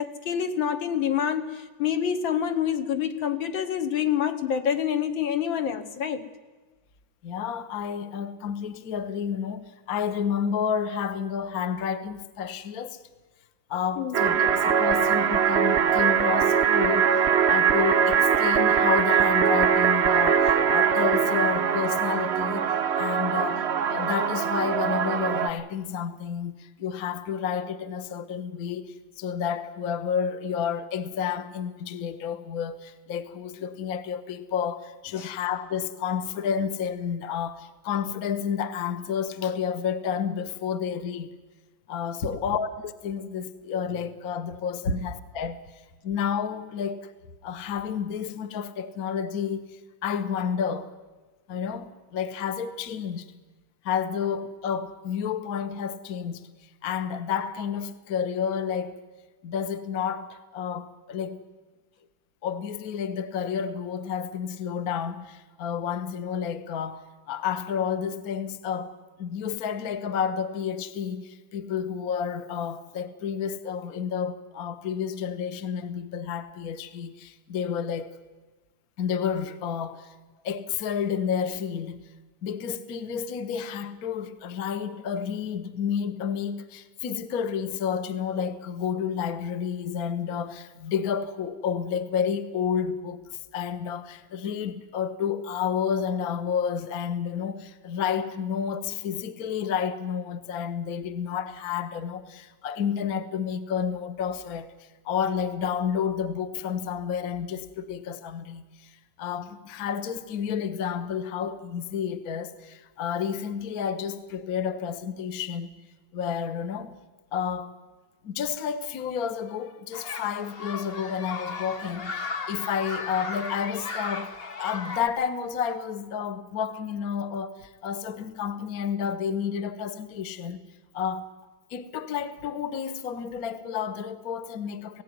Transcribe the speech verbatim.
that skill is not in demand, maybe someone who is good with computers is doing much better than anything anyone else, right? Yeah, I uh, completely agree. You know, I remember having a handwriting specialist. Uh, so there was a person who came, came to our school uh, to explain how the handwriting uh, uh, tells your personality, and uh, that is why whenever you're writing something, you have to write it in a certain way so that whoever your exam invigilator, who like who's looking at your paper, should have this confidence in uh, confidence in the answers what you have written before they read. Uh, so all these things this uh, like uh, the person has said now, like uh, having this much of technology, I wonder, you know, like has it changed, has the uh, viewpoint has changed, and that kind of career, like does it not uh, like obviously like the career growth has been slowed down uh, once, you know, like uh, after all these things uh, you said like about the phd people who are uh, like previous uh, in the uh, previous generation when people had phd, they were like and they were uh, excelled in their field because previously they had to write or read made, uh, make physical research, you know, like go to libraries and uh, dig up ho- oh, like very old books and uh, read uh, to hours and hours and, you know, write notes, physically write notes, and they did not had, you know, uh, internet to make a note of it, or like download the book from somewhere and just to take a summary. um, I'll just give you an example how easy it is. Uh, recently, I just prepared a presentation where, you know, uh, just like few years ago, just five years ago when I was working, if I uh, like I was uh, at that time also I was uh, working in a, a, a certain company and uh, they needed a presentation. Uh, it took like two days for me to like pull out the reports and make a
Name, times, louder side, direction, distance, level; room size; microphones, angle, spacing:
voice 1, 0.0-6.2 14.0-14.2 35.2-35.3 42.3-42.4, left 8 dB, 75° left, 1.9 m, -27 dB
voice 2, 7.2-13.0 13.7-22.7 23.0-41.3 41.9-47.1 47.4-50.9 51.5-53.3 53.8-56.5 56.8-59.0 59.4-61.4 62.4-78.2 79.0-80.1 80.4-82.1 82.4-104.7 105.0-115.7 116.1-116.9 117.3-117.7 118.2-130.6 130.9-131.3 131.7-135.0, left 7 dB, 55° left, 1.3 m, -30 dB
sound 1, 14.1-25.5, right 7 dB, 75° right, 0.6 m, -22 dB
sound 2, 119.9-125.1, left 5 dB, 40° left, 1.0 m, -36 dB
18.5 x 16.5 x 9.5 m
omnidirectional pair, 2.2 m